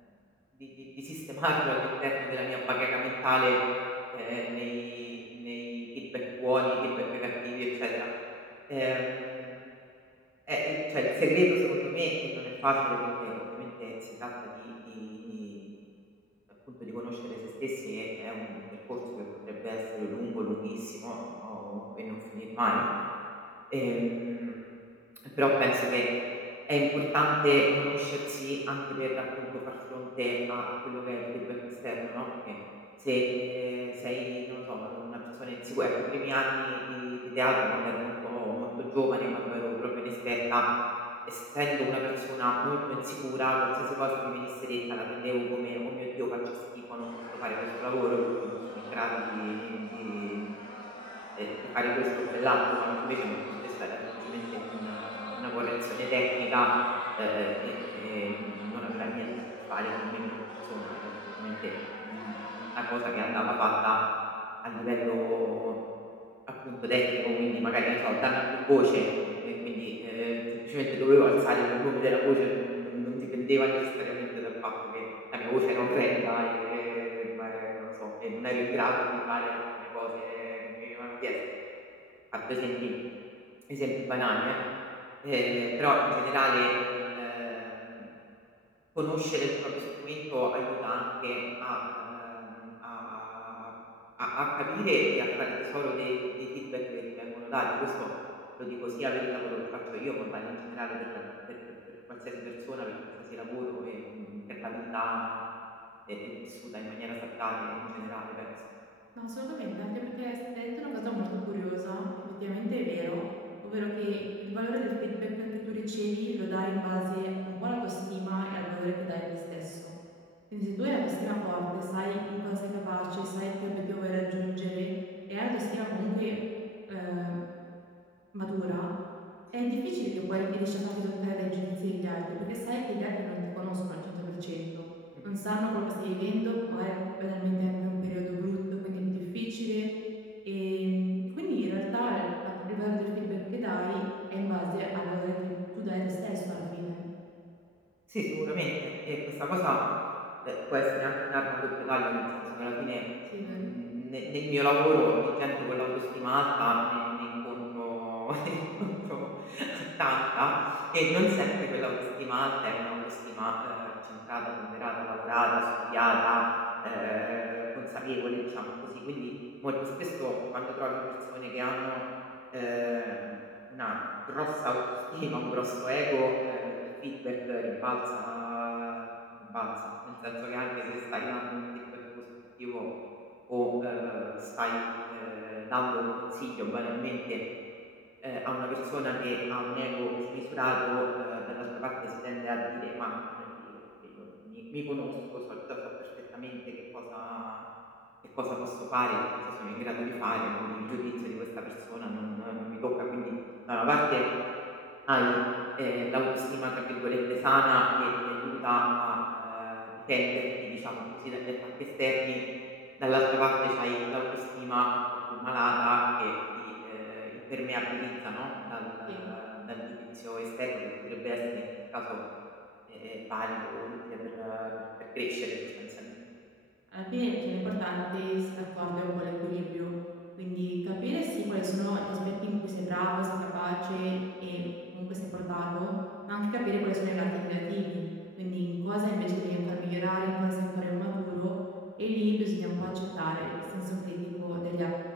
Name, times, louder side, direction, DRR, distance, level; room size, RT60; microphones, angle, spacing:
voice 1, 0.6-3.6 4.1-8.1 8.7-9.6 10.5-15.7 16.7-18.6 18.9-22.8 23.7-24.6 25.4-26.1 26.7-31.6 31.8-32.6 33.0-40.7 41.3-46.4 46.7-50.5 51.4-56.7 57.2-59.3 59.7-60.4 60.7-64.0 64.6-65.8 66.5-75.1 75.3-81.4 82.3-82.9 83.7-84.6 85.2-88.1 89.0-93.7 94.2-98.1 98.6-101.2 102.1-102.9 103.3-105.4 106.1-108.5 135.1-135.2 148.1-149.8 150.4-153.1 153.4-166.4 166.8-169.3 169.6-171.0 171.3-172.0 172.5-173.4 173.7-174.0 174.3-174.8 175.1-181.9 182.1-182.2 182.6-182.9 183.5-187.4 188.2-193.8 194.1-195.8 196.3-196.6 196.9-197.6 198.4-199.2 199.6-203.3 203.7-204.3 205.1-205.4 205.8-212.4 213.0-214.9 215.3-219.9 220.2-221.7 221.9-222.2 222.9-224.7 225.2-226.2, equal, 15° right, -4 dB, 1.9 m, -31 dB
sound 1, 47.0-62.9, left 1 dB, 25° left, 1.3 m, -43 dB
voice 2, 109.2-112.1 112.4-113.2 113.6-119.9 120.5-124.9 125.3-126.3 126.9-127.4 128.3-128.9 129.5-134.9 135.2-138.6 138.8-139.9 140.5-144.0 144.3-147.0 153.3-153.7 219.1-219.2 226.9-229.9 230.4-234.7 234.9-235.9 236.3-238.0 238.4-241.5 242.0-244.9, equal, 80° right, -4 dB, 2.3 m, -33 dB
12.0 x 4.8 x 7.3 m, 2.5 s
head